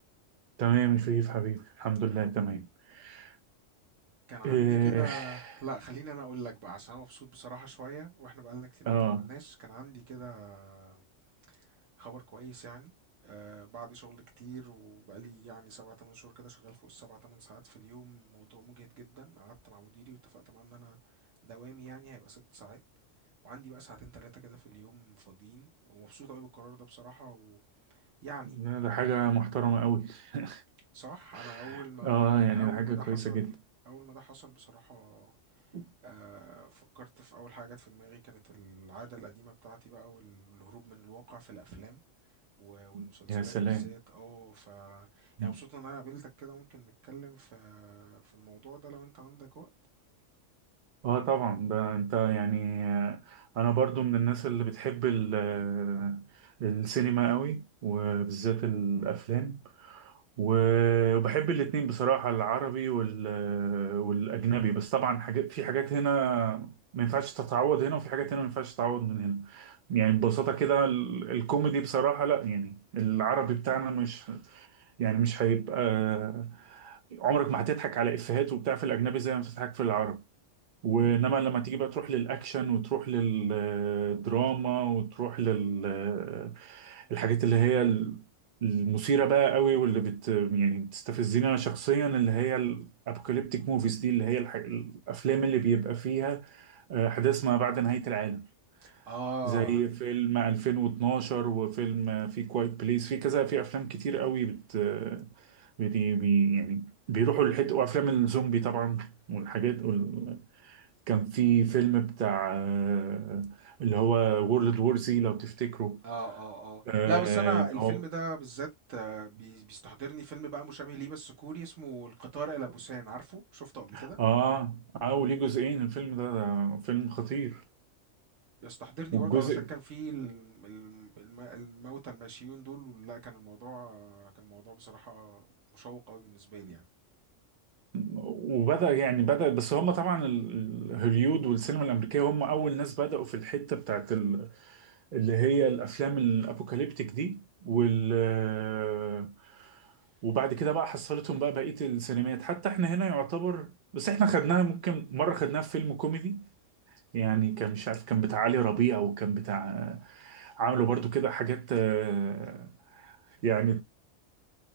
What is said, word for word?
تمام يا شريف حبيبي، الحمد لله تمام. كان عندي كده. إيه. لا خليني انا اقول لك بقى عشان انا مبسوط بصراحة شوية، واحنا بقالنا كتير ما اه. اتقابلناش. كان عندي كده خبر كويس يعني. آه بعد شغل كتير وبقالي يعني سبعة تمن شهور كده شغال فوق السبع تمن ساعات في اليوم، موضوع مجهد جدا. قعدت مع مديري واتفقت معاه ان انا دوامي يعني هيبقى ست ساعات، وعندي بقى ساعتين تلاتة كده في اليوم فاضيين، ومبسوط قوي بالقرار ده بصراحة. ويعني لا، ده حاجة محترمة قوي. صح، انا اول ما اه يعني ده اول ما حاجة ده كويسة حصل جدا. اول ما ده حصل بصراحة، آه فكرت في اول حاجة جت في دماغي كانت العادة القديمة بتاعتي بقى، والهروب من الواقع في الافلام و- يا والمسلسلات سلام. بالذات. اه ف يعني مبسوط ان انا قابلتك كده، ممكن نتكلم في في الموضوع ده لو انت عندك وقت. اه طبعا، ده انت يعني آه، انا برضو من الناس اللي بتحب ال- آه، السينما قوي وبالذات الافلام. و- وبحب الاتنين بصراحة، العربي وال آه، والاجنبي. بس طبعا حاجات، في حاجات هنا ما ينفعش تتعوض هنا، وفي حاجات هنا ما ينفعش تتعوض من هنا. يعني ببساطة كده ال- الكوميدي بصراحة، لا يعني العربي بتاعنا مش، يعني مش هيبقى، عمرك ما هتضحك على افيهات وبتاع في الاجنبي زي ما بتضحك في العربي. وانما لما تيجي بقى تروح للاكشن وتروح للدراما وتروح لل الحاجات اللي هي المثيرة بقى قوي، واللي بت يعني بتستفزني انا شخصيا، اللي هي الابوكاليبتيك موفيز دي، اللي هي الح... الافلام اللي بيبقى فيها آه، احداث ما بعد نهاية العالم. اه زي فيلم ألفين واثناشر، وفيلم في كوايت بليس، في كذا، في افلام كتير قوي بت بي بي يعني بيروحوا للحته. وافلام الزومبي طبعا والحاجات وال... كان في فيلم بتاع آه، اللي هو وورلد وور زي لو تفتكروا. اه اه اه لا، بس آه، انا هو الفيلم ده بالذات آه، بي- بيستحضرني فيلم بقى مشابه ليه بس كوري، اسمه القطار الى بوسان. عارفه؟ شفته قبل كده؟ اه اه وليه جزئين الفيلم ده, ده فيلم خطير. بيستحضرني برضه علشان والجزء كان فيه الم- الم- الم- الموتى الماشيين دول. لا كان الموضوع كان الموضوع بصراحة مشوق قوي بالنسبة لي يعني. وبدأ يعني بدأ، بس هم طبعا ال- الهوليود والسينما الأمريكية هم أول ناس بدأوا في الحتة بتاعت ال- اللي هي الأفلام الأبوكاليبتيك دي وال وبعد كده بقى حصلتهم بقى بقية السينمات. حتى احنا هنا يعتبر، بس احنا خدناها ممكن مرة خدناها في فيلم كوميدي. يعني كان مش عارف، كان بتاع علي ربيع، وكان بتاع عملوا برضو كده حاجات آه، يعني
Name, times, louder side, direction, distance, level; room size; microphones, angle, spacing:
voice 1, 0.6-2.7 2.9-3.4 4.4-5.4 8.9-9.3 28.5-30.6 31.3-33.5 35.7-35.8 42.9-43.9 45.4-45.6 51.0-56.2 56.6-74.7 75.0-80.2 80.8-88.2 88.6-98.5 99.4-105.3 105.8-116.0 116.9-118.0 123.9-127.6 129.1-129.6 137.9-149.8 150.2-156.5 157.1-163.2 163.4-163.8, right 8 dB, 55° right, 0.6 m, -29 dB
voice 2, 4.3-11.0 11.5-11.7 12.0-12.9 13.2-21.0 21.4-22.8 23.4-27.6 27.9-28.6 30.9-33.5 33.9-35.3 36.0-42.0 42.6-49.7 98.8-99.8 116.0-124.2 128.6-135.5 135.7-136.8, right 5 dB, 90° right, 1.2 m, -43 dB
4.5 x 2.0 x 2.9 m
omnidirectional pair, 1.3 m